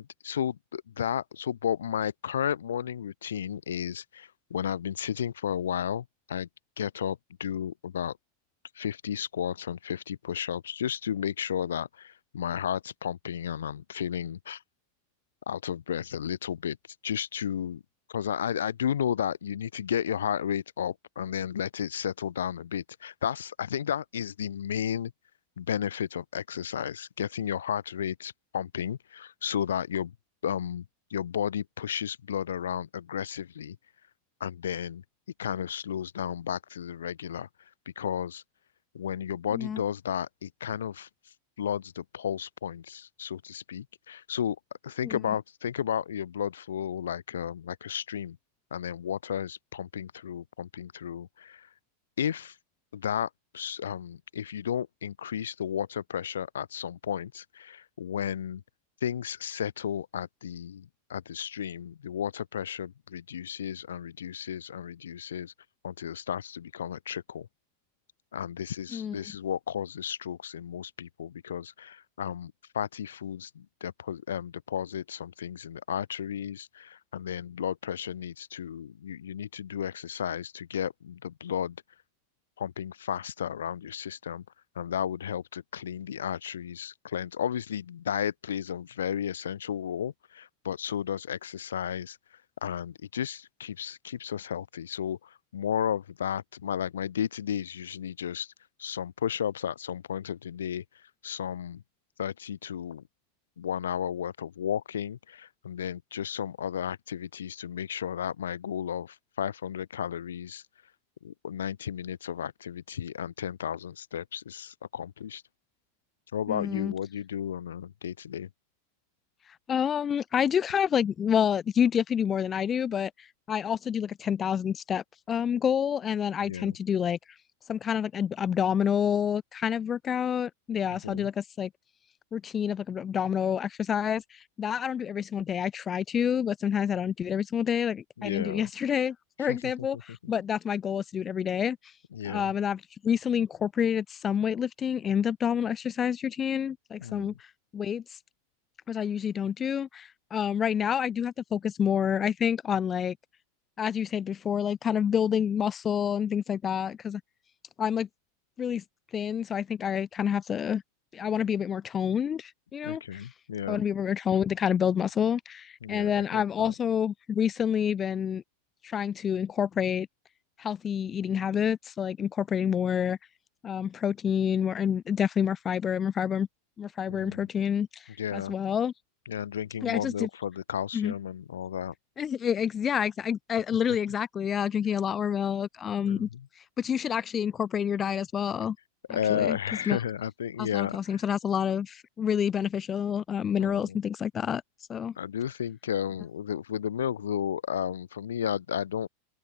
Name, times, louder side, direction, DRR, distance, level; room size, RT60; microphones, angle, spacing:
voice 1, 0.0-6.5 6.8-8.1 8.7-14.6 15.5-16.8 17.0-17.8 18.1-25.1 25.6-30.1 30.4-30.8 31.1-33.8 34.4-35.0 35.4-37.5 38.0-38.4 38.9-41.1 41.6-44.6 44.8-48.4 48.7-51.7 52.2-52.5 52.9-53.3 53.5-58.6 59.0-65.5 65.8-67.5 68.3-81.8 82.6-84.4 84.7-92.2 92.6-98.5 98.8-100.8 101.2-101.8 102.2-103.0 103.6-110.6 111.2-115.4 116.3-118.5 126.4-126.7 130.9-131.3 138.2-138.7 139.5-139.6 140.2-140.3 142.1-142.5 147.0-147.3 162.8-163.8 165.8-166.7 177.1-177.5 178.2-178.5 179.3-181.9 186.0-186.5 189.1-191.2 193.6-194.0 195.2-199.1, left 9 dB, 65° left, 4.7 m, -33 dB
voice 2, 116.5-116.9 119.5-127.2 127.7-131.7 132.3-141.9 142.2-148.2 148.9-153.2 153.8-157.2 157.8-158.1 158.6-158.8 159.1-160.8 161.1-163.3 163.7-168.4 168.8-170.1 170.6-173.2 173.6-176.5 176.8-178.9 179.8-180.3 180.9-181.1 182.2-186.3 186.5-188.8 189.1-189.6 189.9-190.0 190.6-194.6 194.9-195.1, left 8 dB, 25° left, 3.0 m, -28 dB
open air
figure-of-eight pair, 90°, 0 cm